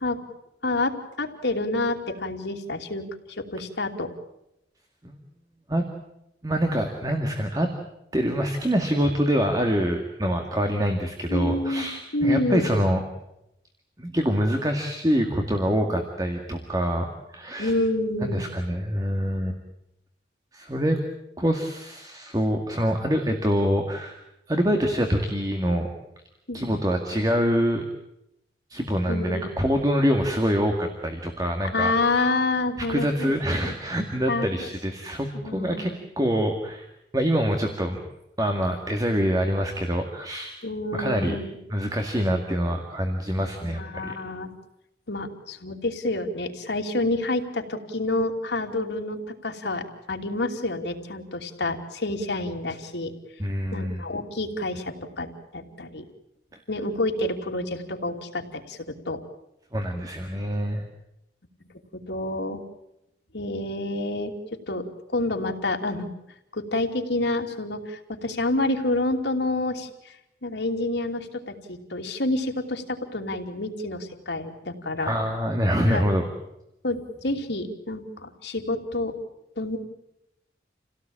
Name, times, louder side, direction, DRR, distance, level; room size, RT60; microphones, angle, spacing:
voice 1, 0.6-4.1 11.3-11.9 12.1-12.7 17.6-18.5 26.5-26.6 29.1-29.5 31.7-33.4 33.6-33.7 34.3-34.7 35.3-36.0 40.6-41.6 43.6-44.5 45.1-53.1 53.7-56.0 56.7-59.2 61.9-62.6 63.3-66.1 66.5-70.1 70.4-75.1 75.9-76.0 76.8-79.2 79.6-79.8, left 2 dB, 90° left, 3 dB, 2.9 m, -28 dB
voice 2, 6.4-7.7 8.1-13.0 14.0-17.7 18.2-19.6 20.5-21.0 21.4-24.2 24.5-25.9 26.5-27.9 28.7-32.2 32.9-36.8 37.1-38.0 38.4-40.5 40.9-41.4 41.7-44.1 53.4-54.0 59.7-60.8 75.0-76.2, equal, 20° right, 4 dB, 2.1 m, -25 dB
28.5 x 17.5 x 8.9 m, 0.85 s
head